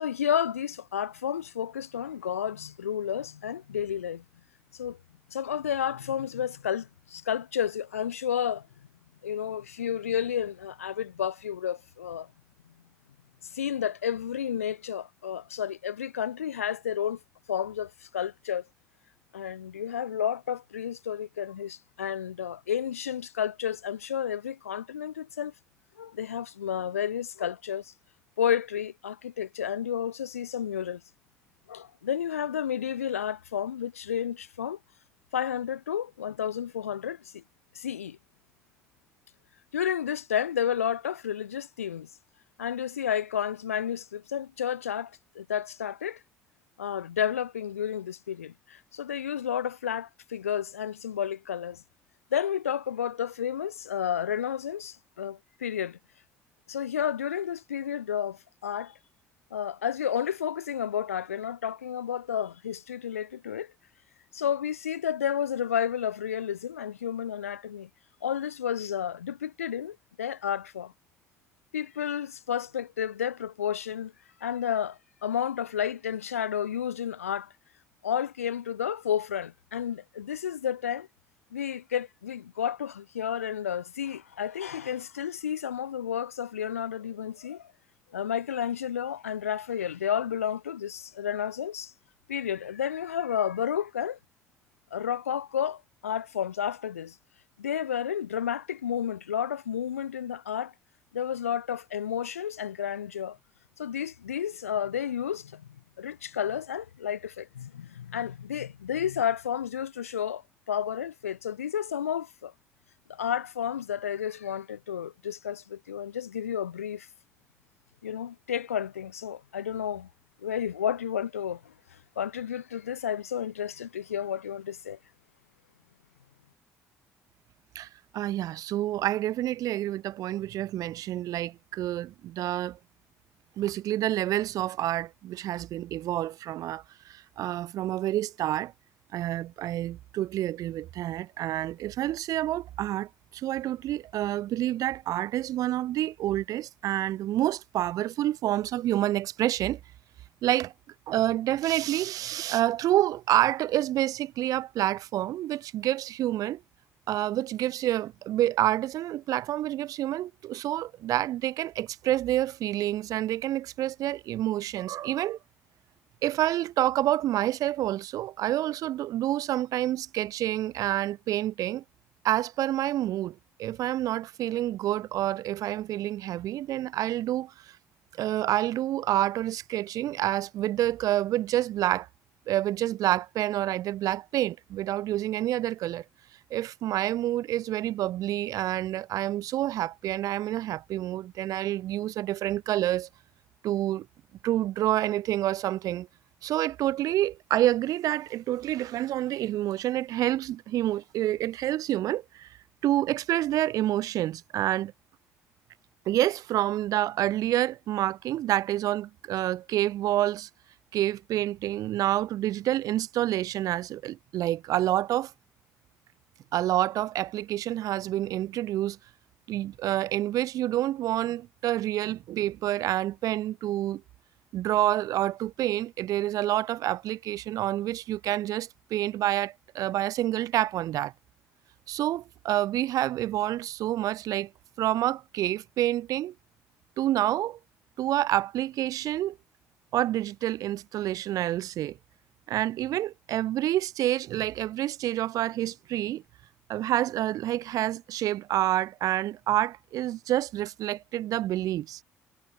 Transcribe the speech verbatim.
So here, these art forms focused on gods, rulers, and daily life. So some of the art forms were scul- sculptures. I'm sure, you know, if you really an uh, avid buff, you would have uh, seen that every nature, uh, sorry, every country has their own forms of sculptures, and you have lot of prehistoric and his and uh, ancient sculptures. I'm sure every continent itself they have some, uh, various sculptures, poetry, architecture, and you also see some murals. Then you have the medieval art form, which ranged from five hundred to one thousand four hundred C- CE. During this time, there were a lot of religious themes, and you see icons, manuscripts, and church art that started uh, developing during this period. So they use a lot of flat figures and symbolic colors. Then we talk about the famous uh, Renaissance uh, period. So here, during this period of art, uh, as we're only focusing about art, we're not talking about the history related to it. So we see that there was a revival of realism and human anatomy. All this was uh, depicted in their art form. People's perspective, their proportion, and the amount of light and shadow used in art all came to the forefront. And this is the time we get we got to hear and uh, see. I think we can still see some of the works of Leonardo da Vinci, uh, Michelangelo, and Raphael. They all belong to this Renaissance period. Then you have uh, Baroque and Rococo art forms after this. They were in dramatic movement, lot of movement in the art. There was lot of emotions and grandeur. So these these uh, they used rich colors and light effects, and they these art forms used to show power and faith. So these are some of the art forms that I just wanted to discuss with you and just give you a brief, you know, take on things. So I don't know where you, what you want to contribute to this. I'm so interested to hear what you want to say. Uh, yeah, so I definitely agree with the point which you have mentioned, like uh, the basically the levels of art which has been evolved from a uh, from a very start. I I totally agree with that. And if I'll say about art, so I totally uh, believe that art is one of the oldest and most powerful forms of human expression. Like uh, definitely uh, through art is basically a platform which gives human uh, which gives you art is a platform which gives human t- so that they can express their feelings and they can express their emotions. Even if I'll talk about myself also, I also do, do sometimes sketching and painting as per my mood. If I am not feeling good or if I am feeling heavy, then i'll do uh, I'll do art or sketching as with the uh, with just black uh, with just black pen or either black paint without using any other color. If my mood is very bubbly and I am so happy and I am in a happy mood, then I'll use a different colors to to draw anything or something. So it totally, I agree that it totally depends on the emotion. It helps him it helps human to express their emotions. And yes, from the earlier markings that is on uh, cave walls, cave painting, now to digital installation as well. Like a lot of a lot of application has been introduced uh, in which you don't want the real paper and pen to draw or to paint. There is a lot of application on which you can just paint by a uh, by a single tap on that. So uh, we have evolved so much, like from a cave painting to now to a application or digital installation, I'll say. And even every stage, like every stage of our history uh, has uh, like has shaped art, and art is just reflected the beliefs.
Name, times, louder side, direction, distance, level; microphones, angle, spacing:
voice 1, 0.0-4.2 4.7-5.0 5.3-8.7 9.2-12.3 13.4-17.2 17.5-18.6 19.3-25.5 26.0-27.9 28.4-31.0 31.7-34.8 35.3-37.4 37.7-38.2 39.7-42.1 42.6-46.2 46.8-51.8 52.3-56.0 56.7-59.0 59.5-63.7 64.3-67.9 68.2-70.9 71.7-74.1 74.4-77.5 78.0-81.1 81.5-87.6 88.1-91.9 92.3-94.2 94.9-97.2 97.6-100.7 101.1-103.4 103.8-105.7 106.0-110.4 110.7-112.5 113.1-117.1 118.0-120.1 120.4-125.0, left 9 dB, 80° left, 1.2 m, -31 dB
voice 2, 128.1-132.8 133.6-138.7 139.1-149.8 150.4-150.7 151.1-156.6 157.1-165.4 166.2-171.8 172.2-177.8 178.2-182.1 182.5-186.0 186.5-193.1 193.6-194.1 194.4-196.1 196.4-202.5 202.8-204.9 206.1-210.5 210.9-215.3 216.5-219.0 219.5-224.0 224.5-231.1 231.9-234.5 234.8-236.3 237.0-237.6 238.0-239.4 239.9-242.0 242.5-246.2 246.7-252.0, right 13 dB, 50° right, 0.6 m, -28 dB
figure-of-eight pair, 50°, 8 cm